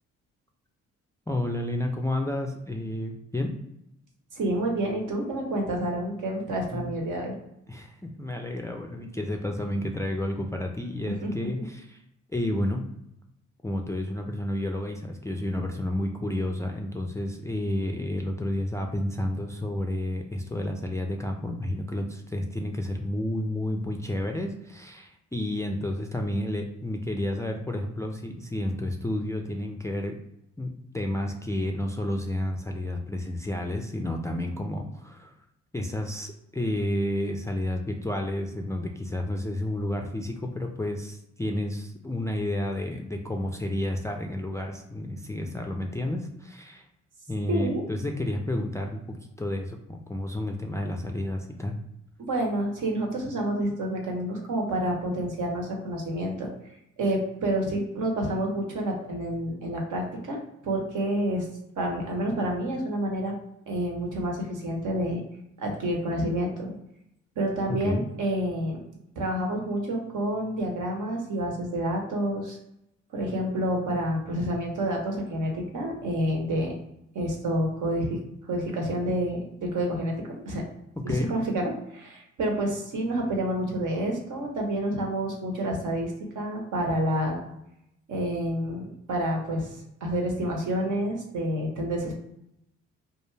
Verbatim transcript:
Hola Lina, ¿cómo andas? Eh, ¿bien? Sí, muy bien. ¿Y tú qué me cuentas, Aaron? ¿Qué me traes para mí el día de hoy? Me alegra, bueno, y que sepas también que traigo algo para ti, y es que, eh, bueno, como tú eres una persona bióloga y sabes que yo soy una persona muy curiosa, entonces eh, el otro día estaba pensando sobre esto de las salidas de campo. Me imagino que los de ustedes tienen que ser muy, muy, muy chéveres. Y entonces también le, me quería saber, por ejemplo, si, si en tu estudio tienen que ver temas que no solo sean salidas presenciales, sino también como esas eh, salidas virtuales en donde quizás no estés en un lugar físico, pero pues tienes una idea de, de cómo sería estar en el lugar sin, sin estarlo, ¿me entiendes? Eh, Sí, entonces te quería preguntar un poquito de eso, como cómo son el tema de las salidas y tal. bueno, sí, nosotros usamos estos mecanismos como para potenciar nuestro conocimiento, eh, pero sí nos basamos mucho en la, en, el- en la práctica porque es, para mí, al menos para mí, es una manera eh, mucho más eficiente de adquirir conocimiento. Pero Ok, también eh, trabajamos mucho con diagramas y bases de datos, por ejemplo, para procesamiento de datos en genética, eh, de esto, codifi- codificación de, del código genético, ok, no sé cómo explicarlo, pero pues sí nos apoyamos mucho de esto. También usamos mucho la estadística para la, em, para pues hacer estimaciones de tendencias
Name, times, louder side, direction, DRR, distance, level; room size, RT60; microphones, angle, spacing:
voice 1, 1.3-3.5 6.7-6.9 7.7-12.0 12.3-12.8 13.6-30.1 30.6-35.4 35.7-46.8 47.3-51.8 67.7-68.0 81.1-81.3, left 1 dB, 10° left, 2 dB, 0.4 m, -31 dB
voice 2, 4.3-7.3 11.2-11.5 47.5-47.8 52.2-56.5 57.0-60.4 60.6-61.5 61.8-63.3 63.7-65.2 65.6-66.7 67.4-68.8 69.2-72.6 73.1-76.8 77.1-78.2 78.5-80.6 81.0-87.4 88.1-92.1, right 1 dB, 60° right, 1 dB, 0.9 m, -29 dB
2.3 x 2.1 x 3.1 m, 0.81 s
hypercardioid pair, 50°, 34 cm